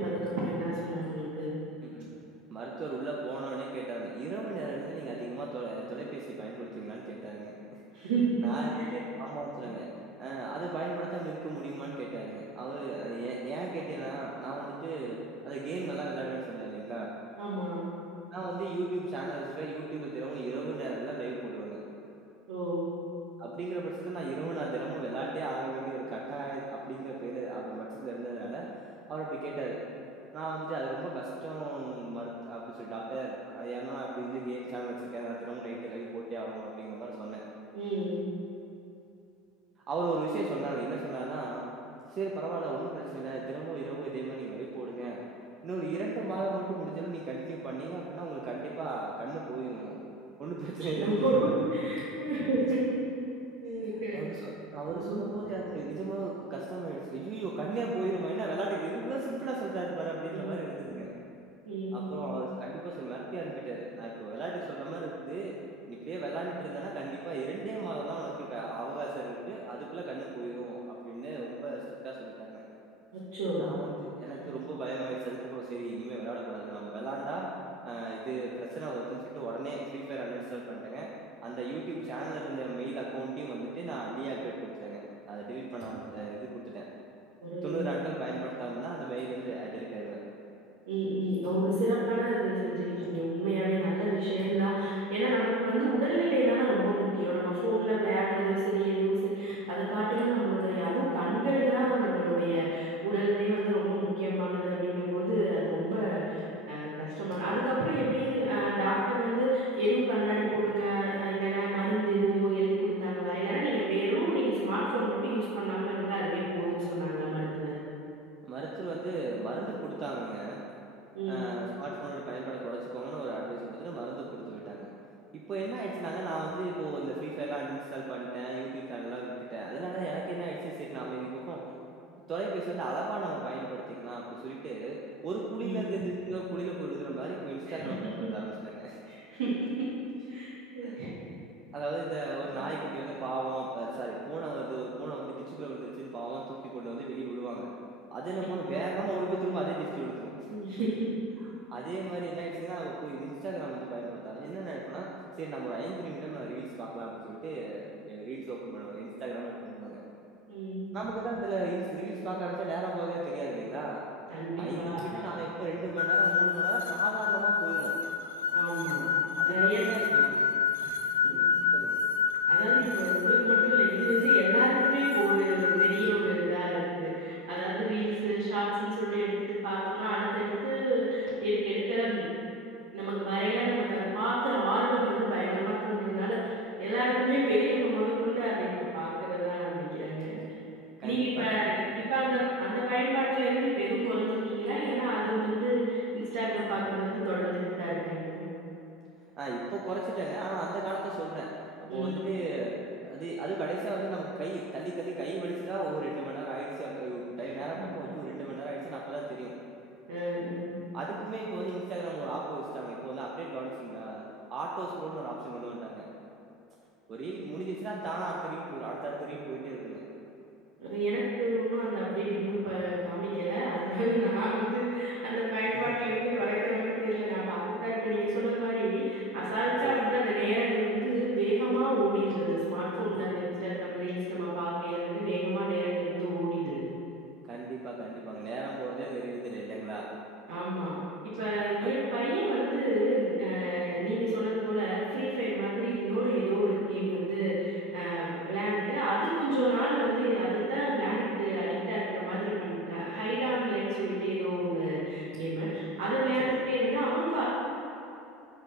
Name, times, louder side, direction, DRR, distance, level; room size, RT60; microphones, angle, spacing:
voice 1, 0.0-1.6 7.9-8.5 8.8-8.9 17.4-17.9 22.5-22.9 37.7-38.2 50.8-53.0 53.6-54.3 54.9-55.2 60.3-60.6 61.6-62.2 73.1-73.7 74.3-74.5 87.4-87.8 90.9-117.7 121.1-121.5 135.6-135.8 137.7-137.8 139.1-139.9 140.3-141.1 142.5-142.6 150.5-151.1 160.5-160.9 164.3-165.1 168.5-169.1 169.5-169.8 171.2-171.5 172.5-182.2 182.9-190.4 191.0-198.4 201.9-202.3 207.7-207.9 210.1-210.8 217.3-217.4 220.8-236.9 240.5-240.9 241.4-257.4, right 1 dB, 70° right, -7 dB, 1.1 m, -30 dB
voice 2, 1.8-2.1 2.5-7.8 8.4-9.9 10.2-17.1 18.3-21.8 23.4-28.7 29.1-29.8 30.3-37.4 39.9-41.6 42.1-45.2 45.6-50.0 50.4-51.5 53.9-61.1 61.9-65.5 65.9-72.6 73.6-77.5 77.8-81.1 81.4-85.0 85.3-86.9 87.6-90.2 118.4-120.6 121.3-124.9 125.3-131.7 132.3-139.0 140.8-141.0 141.7-147.7 148.1-150.5 151.4-155.1 155.4-160.0 160.9-164.0 164.6-167.9 169.4-170.3 171.2-172.0 191.0-191.7 199.4-201.5 201.8-209.5 210.9-216.1 217.1-220.0 225.8-225.9 229.8-230.1 237.4-240.1 241.8-241.9 256.4-256.7, right 3 dB, 40° right, -3 dB, 0.7 m, -36 dB
sound 1, 166.0-176.0, left 6 dB, 80° left, 0.3 m, -26 dB
4.9 x 4.5 x 5.0 m, 2.8 s
hypercardioid pair, 70°, 0 cm